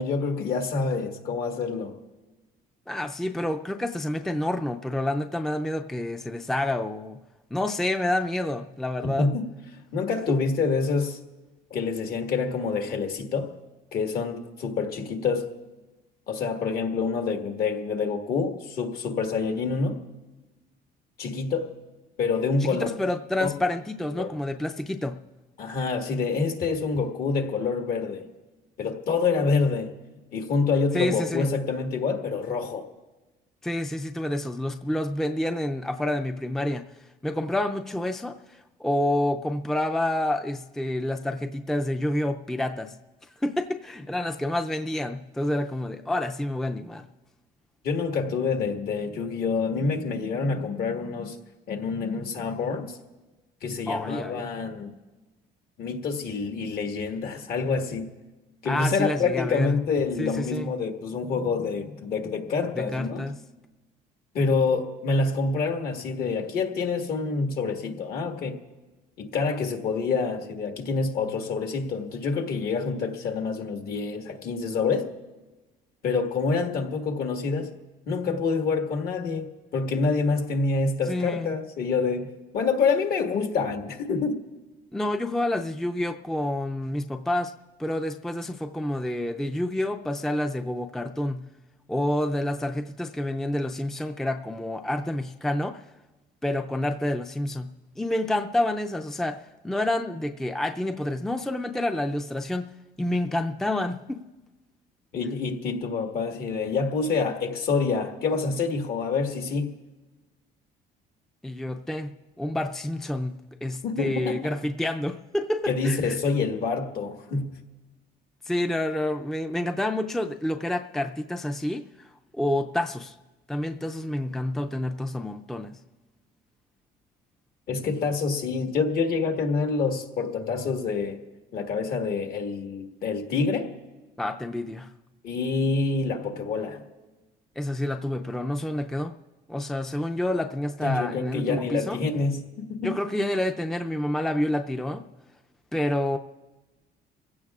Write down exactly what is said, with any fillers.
Yo creo que ya sabes cómo hacerlo. Ah, sí, pero creo que hasta se mete en horno, pero la neta me da miedo que se deshaga o... No sé, me da miedo, la verdad. ¿Nunca tuviste de esos que les decían que era como de gelecito? Que son súper chiquitos. O sea, por ejemplo, uno de, de, de Goku, Sup- Super Saiyajin uno chiquito, pero de un Chiquitos color. pero Oh, transparentitos, ¿no? Como de plastiquito. ajá, así de, este es un Goku de color verde, pero todo era verde. Y junto hay otro Sí, sí, Goku sí. exactamente igual, pero rojo. Sí, sí, sí, tuve de esos. Los, los vendían en, afuera de mi primaria. Me compraba mucho eso o compraba este, las tarjetitas de Yu-Gi-Oh! Piratas. Eran las que más vendían. Entonces era como de, ahora sí me voy a animar. Yo nunca tuve de, de Yu-Gi-Oh! A mí me, me llegaron a comprar unos en un, en un Sanborns que se Ay, ay, ay. llamaban Mitos y, y Leyendas, algo así. Que Ah, pues sí era las llegué a ver. prácticamente Sí, lo sí, mismo sí. de pues, un juego de, de, de De cartas, ¿no? cartas. Pero me las compraron así de, aquí ya tienes un sobrecito, ah, ok. Y cada que se podía, así de, aquí tienes otro sobrecito. Entonces yo creo que llegué a juntar quizá nada más unos diez a quince sobres, pero como eran tan poco conocidas, nunca pude jugar con nadie, porque nadie más tenía estas Sí. cartas. Y yo de, bueno, pero a mí me gustan. No, yo jugaba las de Yu-Gi-Oh con mis papás, pero después de eso fue como de, de Yu-Gi-Oh pasé a las de Bobo Cartoon o de las tarjetitas que venían de los Simpson, que era como arte mexicano, pero con arte de los Simpson. Y me encantaban esas, o sea, no eran de que, ah, tiene poderes, no, solamente era la ilustración y me encantaban. Y, y, y tu papá así de, ya puse a Exodia, ¿qué vas a hacer, hijo? A ver si sí. Y yo, ten, un Bart Simpson, este, grafiteando. Que dice, soy el Barto. Sí, no, no, me, me encantaba mucho de- lo que era cartitas así o tazos. También tazos me encantó tener tazos a montones. Es que tazos sí, yo, yo llegué a tener los portatazos de la cabeza de el, del tigre Ah, te envidio. y la pokebola. Esa sí la tuve, pero no sé dónde quedó. O sea, según yo la tenía Yo hasta en creo el que ya último ni la piso. tienes. Yo creo que ya ni la he de tener, mi mamá la vio y la tiró. Pero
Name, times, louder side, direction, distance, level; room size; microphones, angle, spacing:
voice 1, 0.0-2.0 9.0-9.5 9.9-11.2 11.7-13.5 13.9-15.5 16.3-20.0 21.2-21.7 22.2-22.9 23.4-23.5 24.1-24.3 25.6-28.3 28.8-29.9 30.3-32.9 47.8-51.4 51.7-53.0 53.6-54.9 55.8-58.1 58.6-63.2 64.3-68.6 69.2-75.1 76.0-77.7 78.0-79.5 79.7-84.4 105.1-109.7 113.8-114.4 115.7-117.6 127.7-131.2 131.5-133.7 135.2-136.8 140.8-142.9, left 4 dB, 65° left, 1.6 m, -27 dB
voice 2, 2.9-7.2 7.5-9.3 22.6-25.2 30.9-31.5 33.6-36.9 37.2-42.9 43.4-47.1 53.9-54.5 58.6-59.8 60.2-60.7 62.8-63.4 81.1-81.5 84.9-87.5 87.8-91.5 91.9-95.8 96.4-102.7 103.0-104.2 111.4-112.1 112.4-116.2 118.5-123.1 123.5-125.8 134.2-134.9 137.6-139.2 139.5-142.0 142.8-145.0 145.7-146.2, left 1 dB, ahead, 0.4 m, -28 dB
26.5 x 16.0 x 2.4 m
cardioid pair, 110°, 17 cm